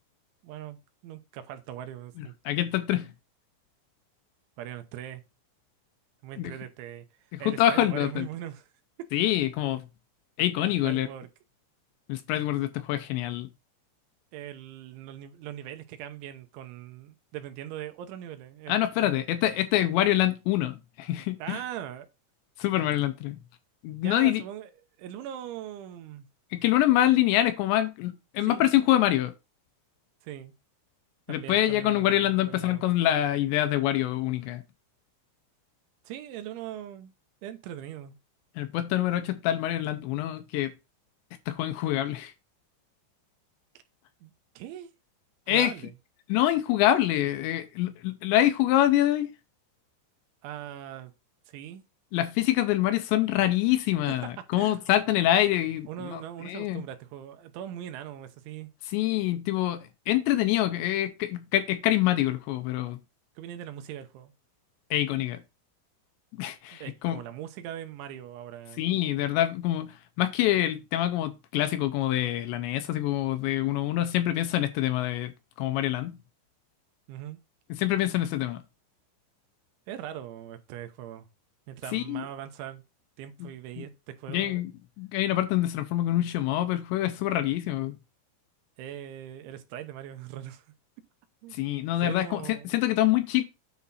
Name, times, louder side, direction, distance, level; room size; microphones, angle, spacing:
voice 1, 0.4-2.3 4.6-5.2 6.2-8.7 10.6-11.3 14.3-19.1 21.4-22.1 24.0-24.7 25.0-26.3 28.4-28.7 30.2-30.5 31.3-32.8 36.0-37.1 37.4-38.2 44.2-44.9 45.5-45.9 50.4-51.1 51.5-51.8 54.6-54.9 55.9-58.7 63.4-64.3 66.8-69.2 77.1-77.4 79.9-81.3 81.7-82.8 83.2-84.6 88.8-90.7 91.4-91.6 92.0-92.7, right 11 dB, 85° right, 3.2 m, -41 dB
voice 2, 2.2-3.1 6.4-6.5 7.3-8.3 9.1-9.9 10.4-11.1 12.1-13.5 18.7-21.6 22.6-23.4 23.8-24.4 26.5-29.3 31.3-34.6 38.6-40.7 41.5-42.3 45.5-45.7 46.3-49.3 52.1-56.9 58.9-63.0 64.9-65.4 66.4-67.2 68.8-75.3 75.6-76.2 77.7-78.6 81.9-82.2 83.4-83.5 83.8-83.9 84.3-84.7 85.0-88.0 91.5-93.4, left 13 dB, 85° left, 2.7 m, -26 dB
9.5 x 4.0 x 4.1 m
omnidirectional pair, 5.5 m